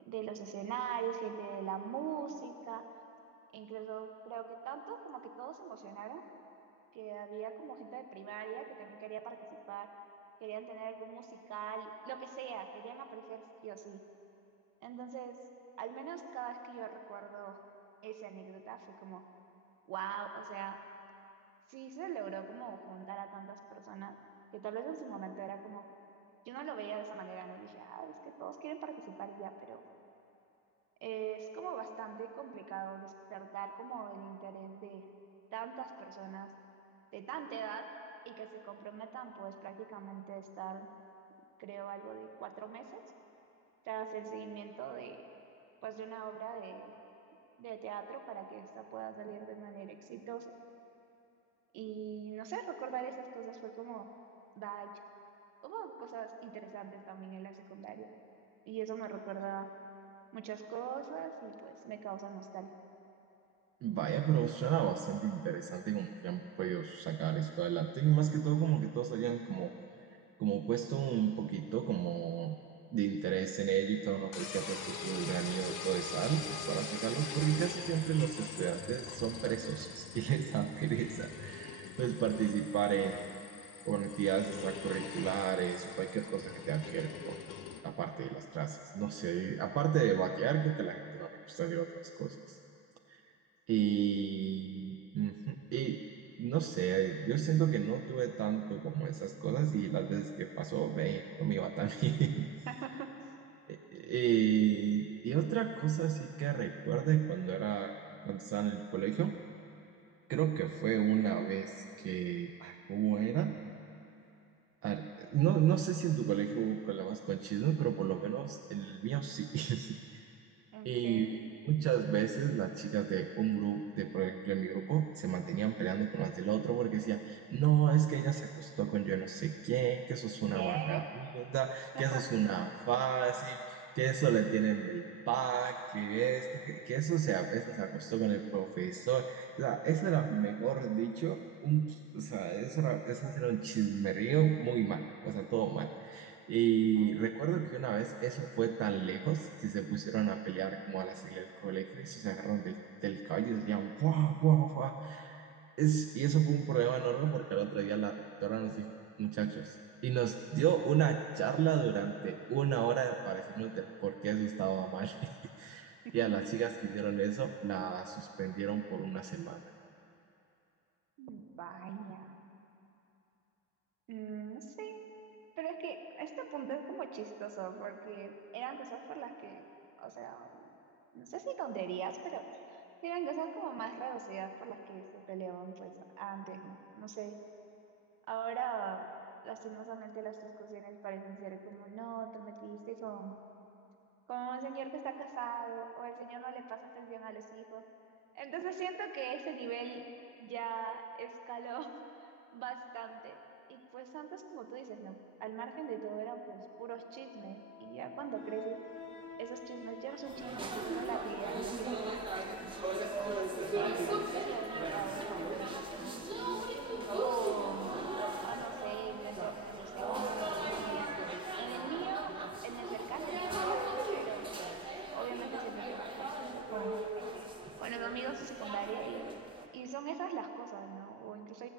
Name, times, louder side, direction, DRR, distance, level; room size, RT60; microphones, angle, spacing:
voice 1, 0.1-2.8 3.5-6.2 6.9-9.4 9.7-9.9 10.4-14.0 14.8-15.4 15.8-17.6 18.0-19.2 19.9-20.8 21.7-24.2 24.5-25.8 26.5-29.8 31.0-35.0 35.5-36.5 37.1-37.8 38.3-40.9 41.6-43.0 43.8-45.2 45.8-46.9 47.6-50.4 51.7-54.1 54.6-54.9 55.6-58.1 58.7-59.7 60.3-62.7 93.7-94.0 102.7-103.1 120.7-121.4 130.5-131.0 131.9-132.2 146.7-147.2 166.0-166.3 171.2-172.3 174.1-175.0 175.6-179.6 180.0-180.7 181.1-182.4 182.7-187.4 188.3-189.1 189.4-193.4 194.3-197.8 198.3-200.0 200.4-201.9 202.2-203.4 203.7-208.8 209.4-212.8 213.7-216.2 217.2-218.1 218.4-221.1 221.6-222.3 222.6-223.5 224.1-224.9 225.1-227.0 227.8-229.3 229.7-231.7, right 9 dB, 75° right, 6 dB, 1.2 m, -42 dB
voice 2, 63.8-69.7 70.4-72.6 72.9-83.3 83.9-87.4 87.8-91.9 92.2-92.6 93.1-93.2 93.7-96.0 96.4-102.5 103.7-107.9 108.2-109.3 110.3-113.6 114.8-120.3 120.8-121.4 121.6-131.0 131.3-152.8 153.0-155.5 155.8-158.9 159.2-159.8 160.0-165.3 165.6-169.6, right 10 dB, 45° right, 4 dB, 0.6 m, -32 dB
sound 1, 74.3-87.8, left 7 dB, 80° left, 1.0 m, -43 dB
sound 2, 206.5-219.4, left 4 dB, 40° left, 1.6 m, -51 dB
sound 3, 210.3-229.7, right 2 dB, 15° right, 1.1 m, -39 dB
17.5 x 7.2 x 6.7 m, 2.9 s
cardioid pair, 105°, 32 cm